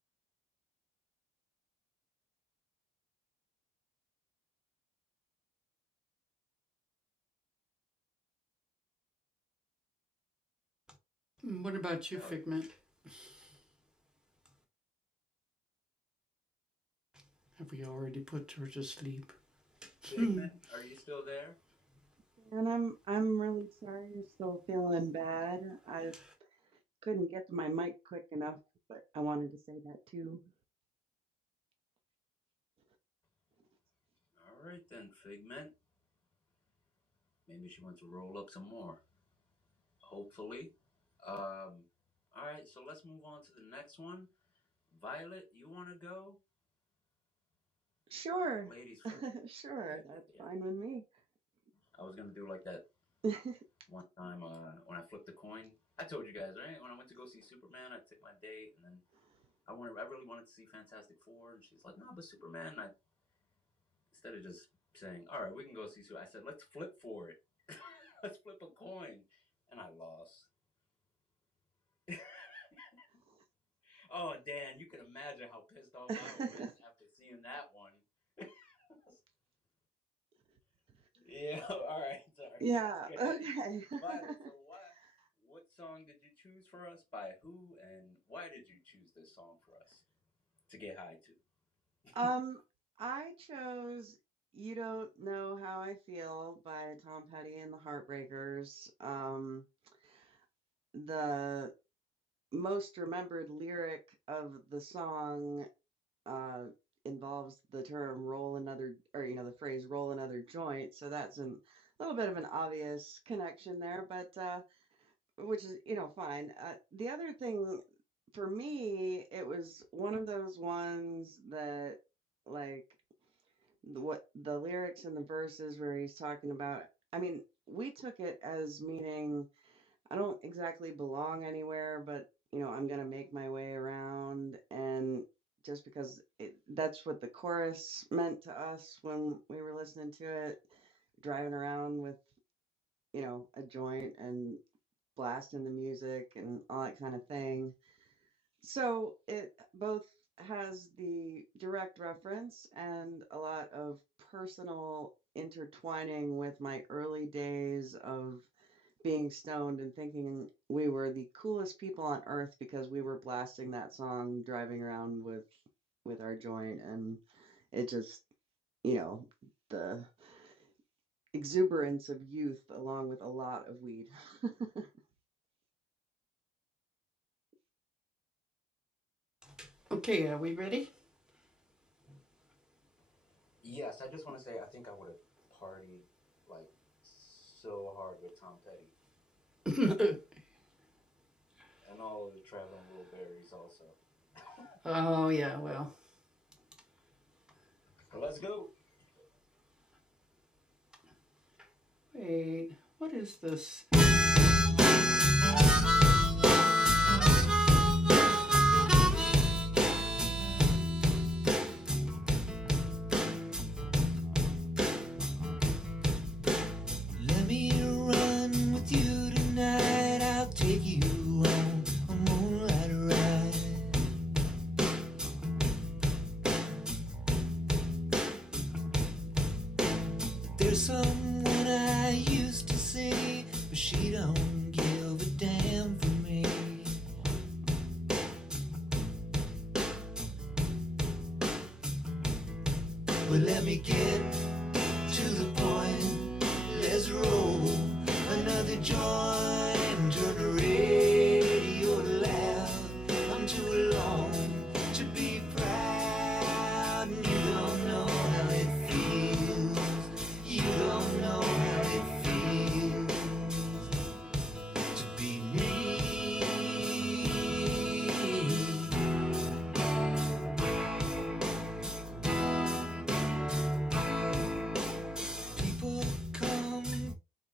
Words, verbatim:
What about you, Figment? Have we already put her to sleep? Figment, are you still there? And I'm I'm really sorry you're still feeling bad. I couldn't get to my mic quick enough, but I wanted to say that too. All right then, Figment. Maybe she wants to roll up some more. Hopefully. Um, all right, so let's move on to the next one. Violet, you want to go? Sure. Ladies first. Sure, that's yeah. Fine with me. I was going to do like that one time uh, when I flipped the coin. I told you guys, right? When I went to go see Superman, I took my date, and then I wanted, I really wanted to see Fantastic Four, and she's like, no, but Superman. I, instead of just saying, all right, we can go see Superman, I said, let's flip for it. Let's flip a coin. And I lost. Oh, Dan, you can imagine how pissed off I was after seeing that one. Yeah, all right, sorry. Yeah, okay. Violet, so what, what song did you choose for us, by who, and why did you choose this song for us to get high to? um, I chose You Don't Know How I Feel by Tom Petty and the Heartbreakers. Um, the most remembered lyric of the song uh, involves the term roll another, or, you know, the phrase roll another joint. So that's a little bit of an obvious connection there, but, uh, which is, you know, fine. Uh, the other thing for me, it was one of those ones that, like, what the lyrics in the verses where he's talking about, I mean, we took it as meaning, I don't exactly belong anywhere, but, you know, I'm going to make my way around. And just because it, that's what the chorus meant to us when we were listening to it, driving around with, you know, a joint and blasting the music and all that kind of thing. So it both has the direct reference and a lot of personal intertwining with my early days of being stoned and thinking we were the coolest people on earth because we were blasting that song driving around with with our joint, and it just, you know, the exuberance of youth along with a lot of weed. Okay, are we ready? Yes, I just want to say I think I would have partied like so hard with Tom Petty. And all of the Traveling Wilburys also. Oh, yeah, well. Let's go. Wait, what is this? Someone I used to see, but she don't give a damn for me. But let me get to the point. Let's roll another joint and turn the radio loud. I'm too alone to be proud, and you don't know how it feels. You don't know how it feels to be me. People come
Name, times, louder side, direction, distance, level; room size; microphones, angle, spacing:
voice 1, 11.4-12.7 13.0-13.5 17.6-19.2 19.8-20.5 179.6-180.9 189.7-190.2 194.8-195.9 202.1-202.7 203.0-277.1, equal, 5° right, 0.8 m, -30 dB
voice 2, 12.1-12.4 20.1-21.6 34.3-35.7 37.5-39.0 40.0-40.7 41.2-41.8 42.3-44.3 44.9-46.4 48.6-49.2 49.9-50.5 51.9-52.8 53.9-59.0 59.7-62.9 64.2-64.7 64.9-67.3 67.7-69.4 69.7-70.5 72.1-73.1 73.8-76.9 77.1-78.0 78.4-79.2 81.2-82.8 83.1-83.3 84.0-84.9 85.4-90.0 90.7-91.3 92.0-92.2 183.6-185.1 185.5-186.1 186.5-186.7 187.0-188.9 191.8-193.9 194.3-194.8 198.0-199.2, left 2 dB, 25° left, 1.0 m, -47 dB
voice 3, 22.5-26.1 27.0-28.6 28.9-30.4 48.1-48.7 49.0-51.0 53.2-53.6 76.1-76.7 82.6-84.3 84.9-85.1 92.1-92.6 93.0-94.2 94.5-99.6 100.0-100.4 100.9-101.7 102.5-104.0 104.3-105.7 106.3-106.7 107.0-114.6 115.4-117.8 118.3-122.0 122.5-122.8 123.9-126.9 127.1-127.4 127.7-129.9 130.1-132.2 132.5-135.2 135.6-140.9 141.2-142.1 143.1-144.6 145.2-148.1 148.6-149.5 149.7-150.1 150.4-155.1 155.3-165.4 166.1-168.2 168.8-169.3 169.7-170.6 171.3-174.9, right 3 dB, 35° right, 0.4 m, -39 dB
3.8 x 2.1 x 2.4 m
cardioid pair, 110°, 17 cm